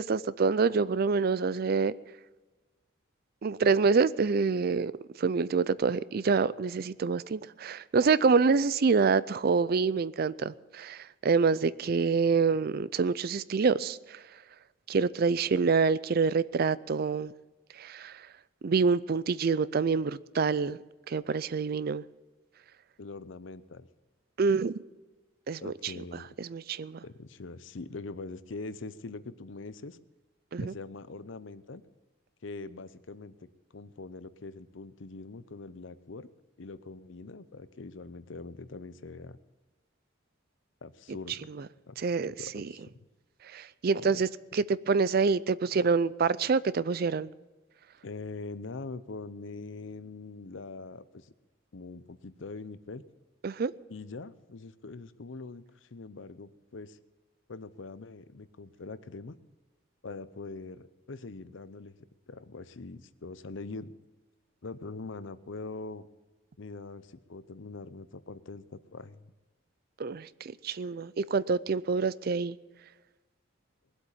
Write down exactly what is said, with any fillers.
estás tatuando? Yo por lo menos hace tres meses dejé- fue mi último tatuaje y ya necesito más tinta. No sé, como una necesidad, hobby, me encanta. Además de que mm, son muchos estilos. Quiero tradicional, quiero de retrato. Vi un puntillismo también brutal que me pareció divino. El ornamental. Mm, es muy Ok, chimba, es muy chimba. bueno, chiva, sí, lo que pasa es que ese estilo que tú me dices, ya Ujú. se llama ornamental, que básicamente compone lo que es el puntillismo con el blackboard y lo combina para que visualmente obviamente también se vea Qué absurdo, chimba. Sí, absurdo, sí. absurdo. Y entonces, ¿qué te pones ahí? ¿Te pusieron parche o qué te pusieron? Eh, nada, me ponen la, pues, como un poquito de vinifel Ujú. y ya, eso es, co- eso es como lo único. Sin embargo, pues cuando pueda me, me compro la crema para poder pues seguir dándole. Ya, pues, si, si todo sale bien, la otra semana puedo mirar a ver si puedo terminarme otra parte del tatuaje. Ay, qué chimba. ¿Y cuánto tiempo duraste ahí?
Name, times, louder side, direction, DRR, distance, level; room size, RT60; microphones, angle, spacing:
voice 1, 0.0-1.9 3.4-4.9 5.2-14.2 14.9-17.3 17.8-18.2 18.6-20.8 21.1-22.0 24.4-24.8 25.5-25.9 26.4-27.0 30.5-30.7 42.0-42.7 43.5-44.3 44.5-47.3 53.4-53.7 70.0-72.6, right 5 dB, 50° right, 18 dB, 0.4 m, -26 dB
voice 2, 23.0-23.9 25.6-26.3 27.0-30.0 30.6-31.8 32.4-33.3 33.7-36.3 36.6-39.4 40.8-41.5 41.9-42.9 44.0-44.2 48.0-51.3 51.7-53.0 53.9-57.0 57.5-59.4 60.0-62.0 62.3-63.9 64.6-66.1 66.6-69.3, left 3 dB, 70° left, 15 dB, 0.7 m, -43 dB
20.5 x 8.1 x 7.3 m, 1.2 s
head